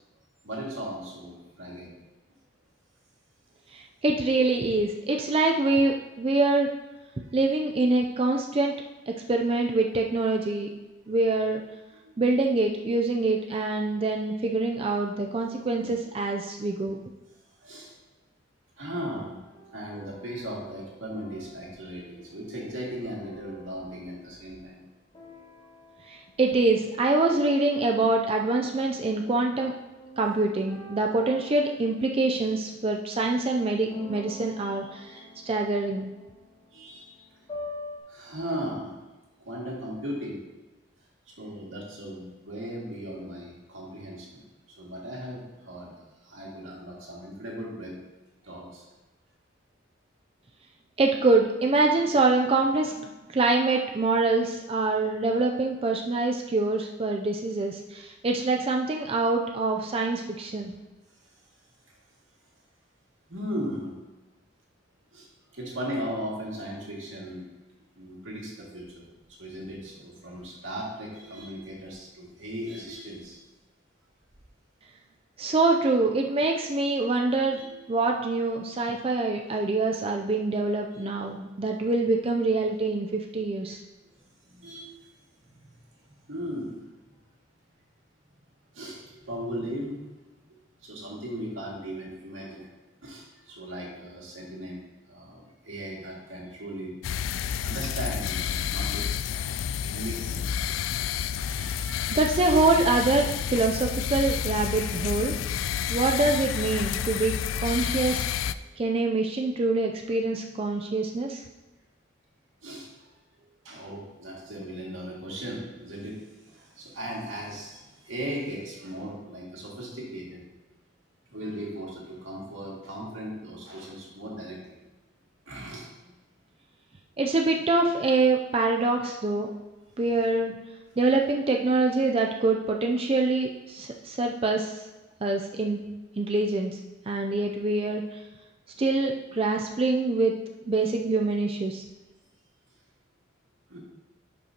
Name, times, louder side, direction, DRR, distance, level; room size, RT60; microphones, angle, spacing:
voice 1, 0.4-1.9 7.2-7.3 11.1-11.2 12.0-12.1 17.6-17.9 18.8-19.4 19.7-24.8 34.9-35.3 36.7-37.2 38.1-39.0 39.5-40.4 41.4-44.4 44.8-47.9 48.4-48.9 61.9-62.0 63.3-63.9 65.1-65.3 65.5-67.5 68.0-69.0 69.4-73.4 77.5-77.7 78.7-79.0 80.9-81.1 84.2-85.1 85.6-85.7 86.1-86.9 88.7-90.0 90.8-92.7 93.0-94.8 95.1-97.0 97.6-100.6 101.6-102.3 112.6-112.9 113.6-120.4 121.3-124.8 125.5-126.1 143.7-143.8, equal, 85° right, -3 dB, 2.2 m, -37 dB
voice 2, 3.7-6.7 7.3-8.7 9.1-11.6 12.2-17.0 26.1-29.7 30.2-35.2 35.4-36.1 51.0-60.8 75.4-77.6 77.9-83.8 102.1-105.4 105.9-107.3 107.6-108.4 108.8-111.4 127.2-129.5 130.0-130.6 131.0-134.9 135.2-135.8 136.2-136.8 137.1-138.2 138.8-140.3 140.6-141.8, right 3 dB, 30° right, 2 dB, 0.4 m, -25 dB
sound 1, 18.9-24.4 25.1-26.7 27.0-28.3 29.9-33.0 33.9-38.0, left 2 dB, 25° left, 2.4 m, -45 dB
Space alien passing through a doomed vessel., 97.0-108.5, left 8 dB, 90° left, 0.3 m, -30 dB
11.5 x 5.4 x 2.9 m, 1.1 s
head